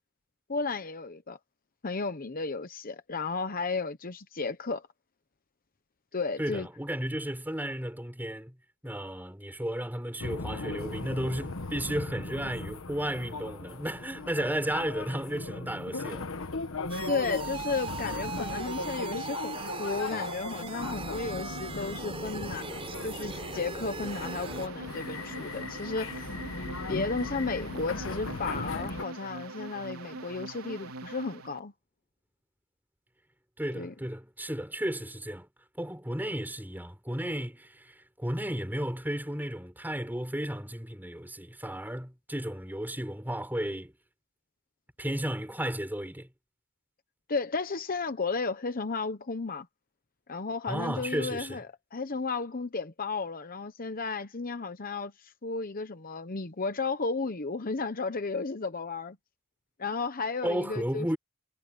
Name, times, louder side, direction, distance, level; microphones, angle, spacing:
voice 1, 0.5-1.4 1.8-4.9 6.1-6.7 17.0-22.7 23.0-26.3 26.9-31.7 33.7-33.9 47.3-49.7 50.3-59.2 59.8-61.1, left 4 dB, 40° left, 0.9 m, -33 dB
voice 2, 6.4-8.6 8.8-16.3 33.6-35.5 35.8-43.9 45.0-46.3 50.7-51.6 60.4-61.2, right 1 dB, 10° right, 5.5 m, -33 dB
sound 1, 10.2-29.0, left 3 dB, 65° left, 1.3 m, -38 dB
sound 2, 16.9-24.7, right 4 dB, 25° right, 3.8 m, -39 dB
sound 3, 24.0-31.6, right 2 dB, 75° right, 4.3 m, -43 dB
head